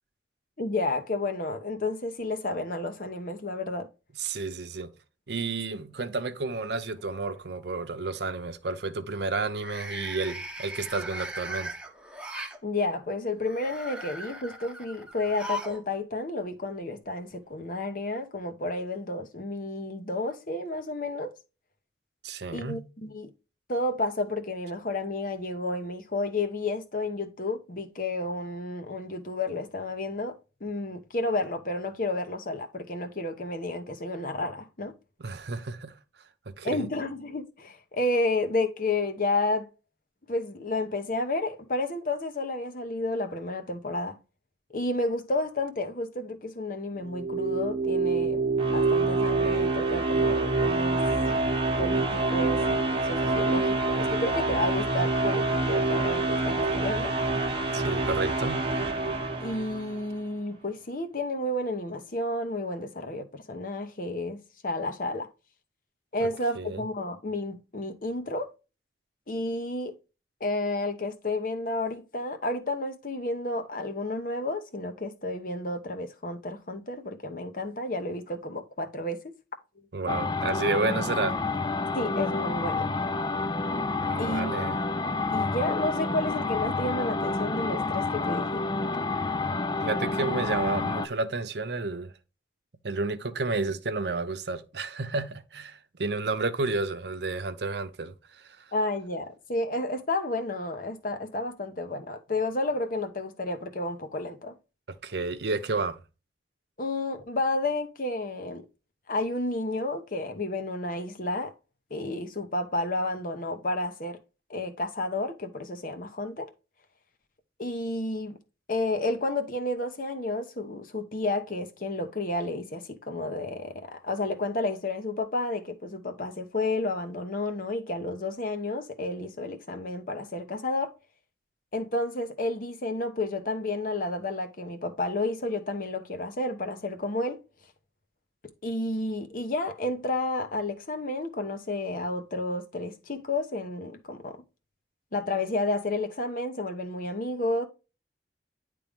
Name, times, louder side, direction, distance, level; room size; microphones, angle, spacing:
voice 1, 0.6-3.9 12.6-21.3 22.5-23.3 23.7-30.3 30.6-34.9 36.6-39.7 40.3-44.2 44.7-51.0 51.8-52.8 53.1-57.1 59.4-65.3 66.1-68.5 69.3-70.0 70.4-79.3 81.9-82.9 84.2-84.5 85.3-88.6 98.7-104.5 106.8-108.6 109.1-111.5 111.9-114.2 114.5-116.5 117.6-118.4 118.7-130.9 131.7-137.4 138.6-144.4 145.1-147.7, left 2 dB, 50° left, 1.0 m, -31 dB
voice 2, 4.2-4.9 5.3-11.7 22.2-22.8 35.2-35.9 36.6-36.9 57.7-58.6 66.2-66.3 66.5-66.9 79.9-81.4 84.0-84.8 89.8-92.1 92.8-98.1 105.0-106.0, right 3 dB, 70° right, 0.7 m, -31 dB
sound 1, 6.0-6.6 7.0-7.4 9.5-12.6 13.4-15.8 16.1-16.2 17.3-17.4, equal, 5° right, 0.9 m, -38 dB
sound 2, 47.0-60.1, right 3 dB, 30° right, 1.0 m, -26 dB
sound 3, 80.1-91.1, left 3 dB, 25° left, 0.4 m, -29 dB
10.0 x 3.4 x 3.5 m
head